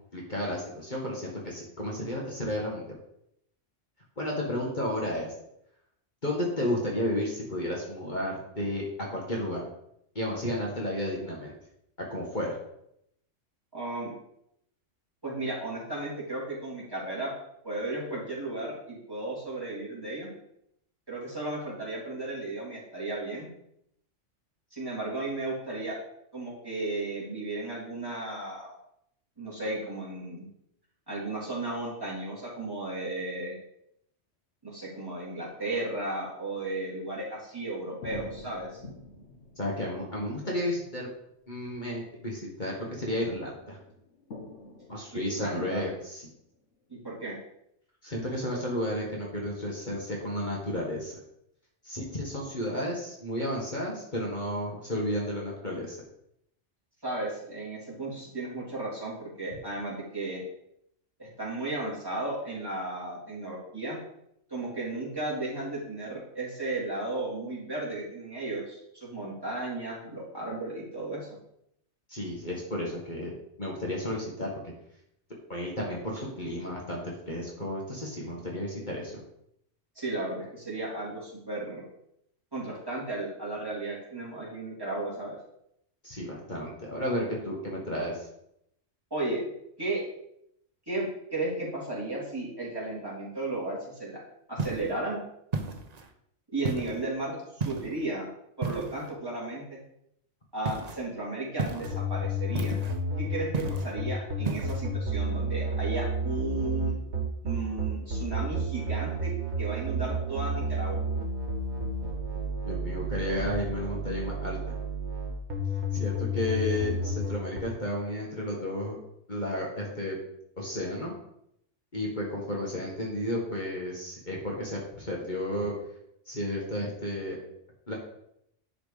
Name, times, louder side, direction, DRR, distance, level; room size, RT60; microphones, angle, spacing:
voice 1, 0.1-3.0 4.2-5.3 6.2-8.9 9.1-9.6 10.2-11.5 12.0-12.6 39.6-41.1 41.5-43.8 44.9-46.3 48.0-51.2 51.8-56.0 72.1-73.3 73.6-74.7 75.5-79.2 86.0-88.3 111.7-112.0 112.6-114.7 115.9-119.0 119.3-120.2 120.6-121.1 121.9-125.8 126.3-127.4 127.9-128.0, left 1 dB, 40° left, -3 dB, 2.0 m, -32 dB
voice 2, 13.7-14.1 15.2-17.3 17.6-20.3 21.1-23.5 24.7-25.9 26.3-28.7 29.4-30.5 31.1-33.6 34.6-38.8 45.1-45.8 46.9-47.4 57.0-60.4 61.2-64.0 64.5-71.3 79.9-81.8 82.5-85.4 89.1-89.4 89.8-90.0 90.9-91.1 91.3-94.2 94.5-95.2 96.5-97.4 97.6-98.3 98.6-99.8 100.5-102.7 103.2-107.0 107.4-109.3 109.6-111.0, right 2 dB, 20° right, -7 dB, 3.4 m, -34 dB
sound 1, 38.0-42.2 43.0-46.4 46.7-46.8, left 1 dB, 70° left, 1.5 m, -47 dB
Footsteps Boots Tile Mono, 94.6-95.0 95.5-96.1 96.6-97.0 97.6-98.0 98.6-99.1 100.6-101.0 101.6-102.0 102.5-103.0 103.5-104.0 104.4-104.8, right 4 dB, 40° right, 0.8 m, -33 dB
sound 2, 101.8-117.6, right 1 dB, 65° right, 2.0 m, -31 dB
10.5 x 5.0 x 5.1 m, 0.75 s
omnidirectional pair, 1.3 m